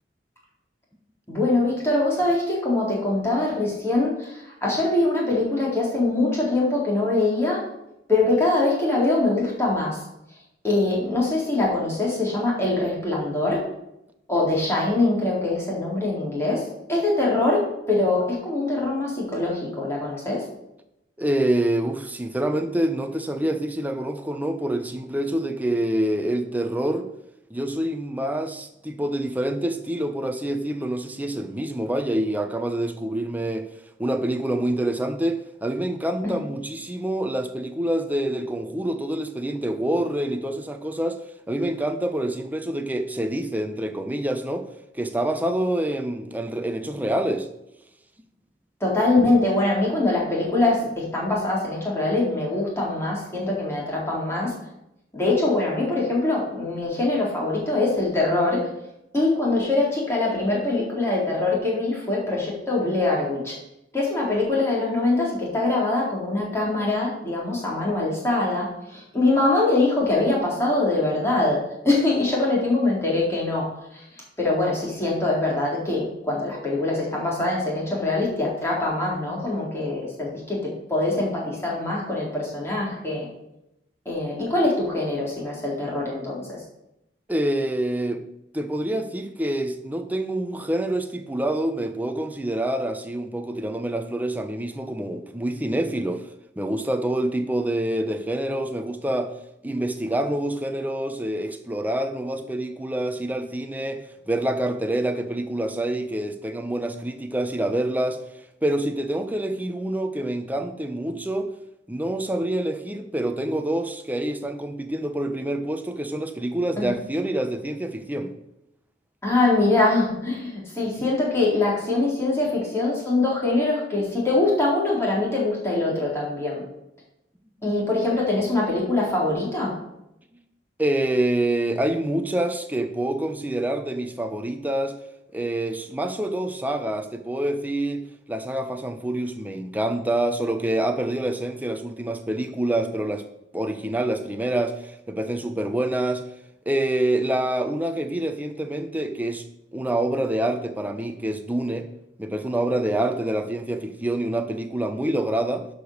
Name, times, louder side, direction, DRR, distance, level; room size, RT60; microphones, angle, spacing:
voice 1, 1.3-7.7 8.1-10.0 10.6-13.6 14.3-20.4 36.2-36.3 48.8-54.6 55.1-58.7 59.1-63.6 63.9-74.0 74.4-83.3 84.1-86.6 116.8-116.9 119.2-126.6 127.6-129.7, left 2 dB, 15° left, -4 dB, 3.8 m, -23 dB
voice 2, 21.2-27.1 27.5-33.7 34.0-41.2 41.5-44.7 44.9-47.5 87.3-88.2 88.5-96.2 96.6-99.3 99.6-108.2 108.6-111.5 111.9-118.3 130.8-135.0 135.3-143.2 143.5-146.2 146.7-149.4 149.7-151.9 152.2-155.7, right 1 dB, 10° right, 6 dB, 0.9 m, -26 dB
11.0 x 5.2 x 6.6 m, 0.85 s
head